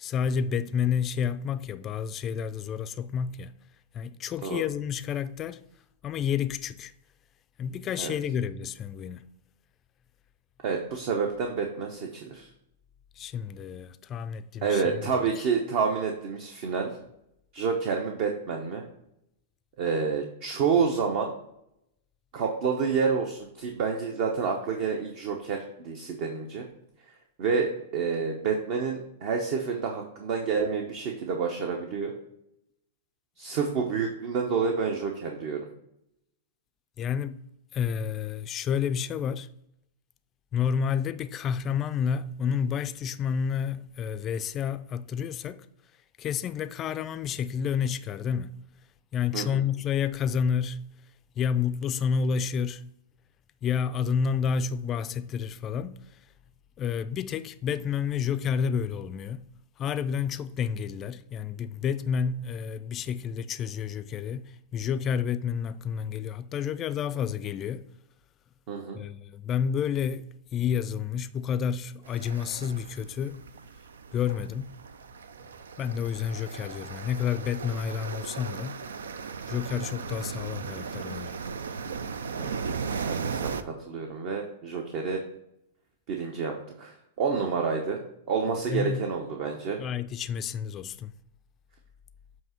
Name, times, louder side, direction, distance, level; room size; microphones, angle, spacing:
voice 1, 0.0-3.6 3.9-5.7 6.0-6.9 7.6-9.3 13.2-15.5 37.0-37.5 37.7-39.5 40.5-45.7 46.2-48.6 49.1-50.9 51.4-52.9 53.6-56.0 56.8-59.5 59.8-67.9 68.9-73.4 74.1-74.8 75.8-78.8 79.5-81.4 88.7-89.1 89.8-91.1, left 7 dB, 30° left, 0.4 m, -30 dB
voice 2, 10.6-12.5 14.6-16.9 17.5-18.8 19.8-21.3 22.3-26.7 27.4-32.1 33.4-35.6 49.3-49.6 68.7-69.0 82.3-82.7 83.1-85.2 86.1-88.0 88.3-89.8, right 5 dB, 55° right, 0.9 m, -29 dB
sound 1, 72.0-83.6, right 5 dB, 85° right, 0.4 m, -37 dB
7.6 x 2.8 x 5.8 m
hypercardioid pair, 110°, 0 cm